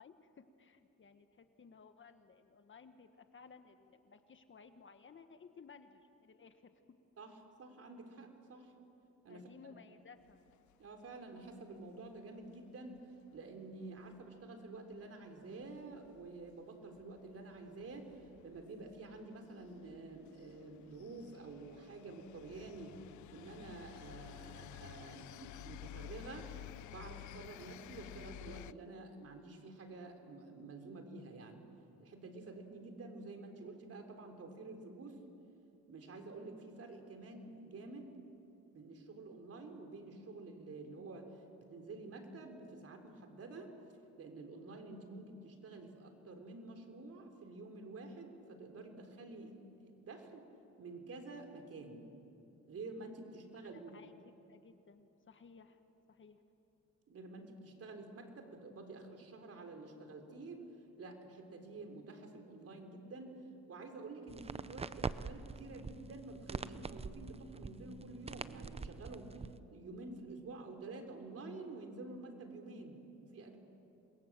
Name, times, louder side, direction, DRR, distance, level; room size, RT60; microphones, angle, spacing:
voice 1, 0.0-6.7 9.3-10.5 53.6-56.4, left 5 dB, 40° left, 8 dB, 1.6 m, -59 dB
voice 2, 7.2-8.7 9.2-9.5 10.8-13.0 13.3-18.1 18.4-23.0 23.3-26.5 26.8-31.6 32.0-35.2 35.9-38.1 38.7-41.3 41.6-43.7 44.2-49.5 49.9-50.4 50.8-52.1 52.7-54.0 57.1-60.6 61.0-63.4 63.7-69.4 69.7-73.6, right 3 dB, 50° right, 4 dB, 4.0 m, -49 dB
sound 1, 10.3-11.2 11.4-11.5 11.9-12.0 12.2-12.5 13.3-13.6 14.0-14.5 14.9-15.0 15.4-28.7, left 14 dB, 75° left, 0.6 m, -53 dB
sound 2, 64.3-69.6, right 4 dB, 20° right, 0.7 m, -44 dB
28.0 x 22.5 x 7.6 m, 2.7 s
cardioid pair, 90°, 30 cm